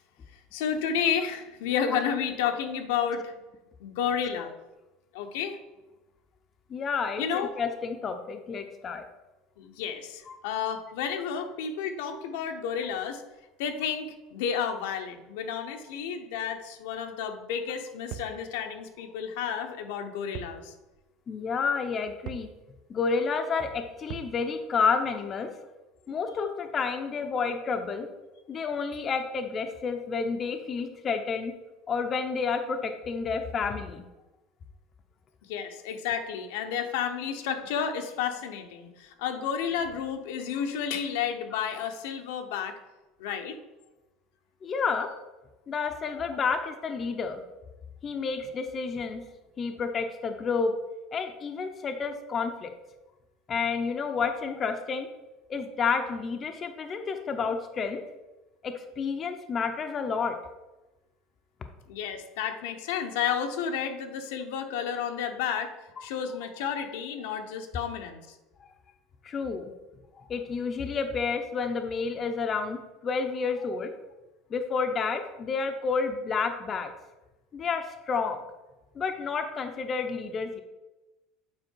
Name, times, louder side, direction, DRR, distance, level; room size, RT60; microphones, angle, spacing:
voice 1, 0.5-3.3 3.8-4.5 5.1-5.6 7.2-7.5 9.6-13.2 13.6-20.7 35.5-42.8 43.2-43.6 61.9-65.7 66.0-68.4, left 7 dB, 85° left, 5 dB, 1.0 m, -31 dB
voice 2, 6.7-9.0 10.3-10.4 21.3-22.5 22.9-25.5 26.1-28.1 28.5-31.5 31.9-34.0 44.6-45.1 45.7-47.4 48.0-49.2 49.6-50.7 51.1-52.7 53.5-55.1 55.5-58.0 58.6-60.3 69.2-69.7 70.2-73.9 74.5-76.9 77.5-78.4 79.0-80.6, left 5 dB, 25° left, 6 dB, 0.6 m, -30 dB
sound 1, 18.1-18.4 20.3-20.6 20.9-21.0 22.3-22.5 24.1-24.4, right 11 dB, 50° right, 0.5 m, -40 dB
7.7 x 4.7 x 4.5 m, 1.0 s
cardioid pair, 160°, 0 cm